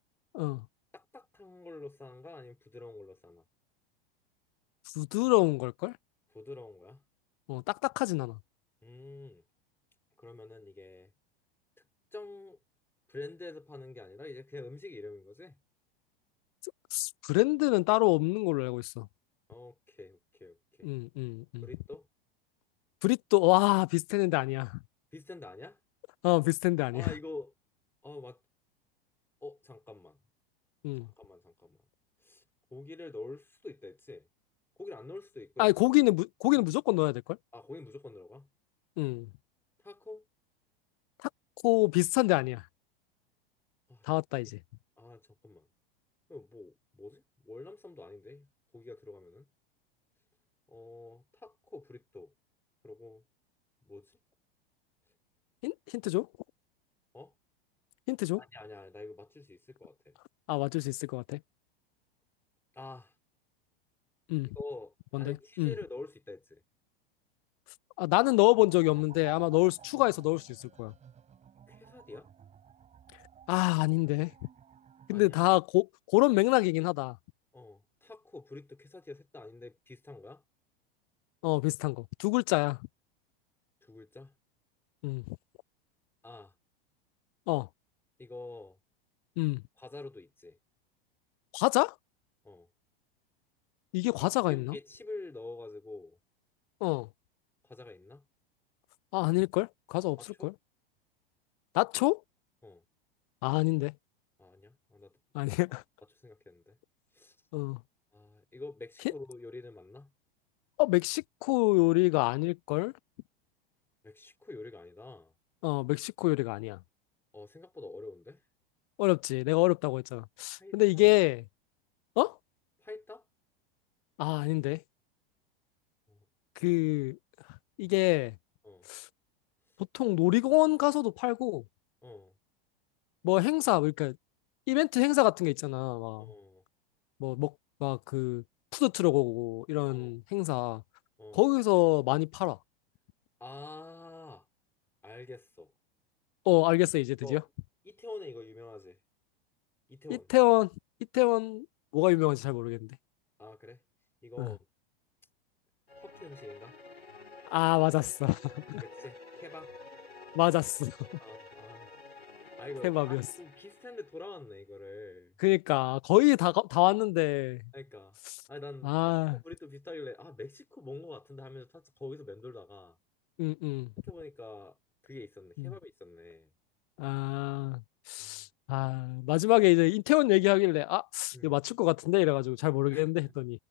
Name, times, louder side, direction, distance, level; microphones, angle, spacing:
voice 1, 0.9-3.4 6.3-7.0 8.8-9.4 10.2-11.1 12.1-12.6 13.1-15.6 19.5-20.9 21.6-22.1 25.1-25.8 26.9-27.5 28.0-28.4 29.4-30.2 30.9-31.8 32.2-32.4 32.7-34.3 34.8-35.7 37.5-38.5 39.8-40.2 43.9-44.0 45.0-45.7 46.3-49.5 50.7-52.3 52.8-53.2 53.8-54.2 57.1-57.3 58.4-60.2 62.7-63.1 64.5-66.6 71.7-72.3 75.1-75.4 77.5-80.4 83.8-84.3 86.2-86.5 88.2-88.8 89.8-90.6 92.4-92.7 94.2-96.2 97.6-98.3 100.2-100.5 102.6-102.8 104.4-105.1 105.4-105.6 106.1-106.8 107.1-107.4 108.1-110.1 114.0-115.3 117.3-118.4 120.5-120.8 122.8-123.3 126.1-126.2 127.8-127.9 128.6-128.9 132.0-132.3 136.2-136.6 139.9-140.2 141.2-141.4 143.4-144.4 145.0-145.7 147.2-147.4 147.8-149.0 149.9-150.3 153.4-153.8 154.2-154.6 156.0-156.8 158.8-159.7 161.2-161.9 162.3-165.3 167.7-168.2 168.5-173.0 174.0-174.8 175.0-176.5 178.2-178.4 181.3-181.6 182.9-183.4, left 2 dB, 5° left, 4.6 m, -47 dB
voice 2, 5.0-5.9 7.5-8.4 16.9-19.1 20.8-21.7 23.0-24.7 26.2-27.1 30.8-31.1 35.6-37.4 39.0-39.3 41.2-41.3 41.6-42.6 44.1-44.6 55.6-56.3 58.1-58.4 60.5-61.4 64.3-64.5 65.1-65.7 68.0-70.9 73.5-74.3 75.1-75.9 76.1-77.2 81.4-82.8 85.0-85.2 87.5-87.7 89.4-89.6 91.5-91.9 93.9-94.8 96.8-97.1 99.1-100.5 101.7-102.2 103.4-103.9 105.3-105.8 107.5-107.8 110.8-112.9 115.6-116.8 119.0-121.4 122.2-122.3 124.2-124.8 126.6-127.2 127.8-128.3 128.9-129.1 129.9-131.6 133.2-134.2 134.7-136.3 137.2-137.5 137.8-138.4 138.7-140.8 141.3-142.6 146.5-147.4 150.1-150.7 151.1-151.7 151.9-152.9 154.4-154.5 157.5-158.8 160.3-161.0 162.8-163.2 165.4-167.6 168.8-169.4 173.4-173.9 175.6-175.7 177.0-177.8 178.1-183.6, left 28 dB, 40° left, 0.5 m, -27 dB
sound 1, 68.5-75.2, right 8 dB, 25° right, 7.5 m, -55 dB
sound 2, 155.9-164.4, left 3 dB, 80° left, 3.9 m, -51 dB
figure-of-eight pair, 85°, 30 cm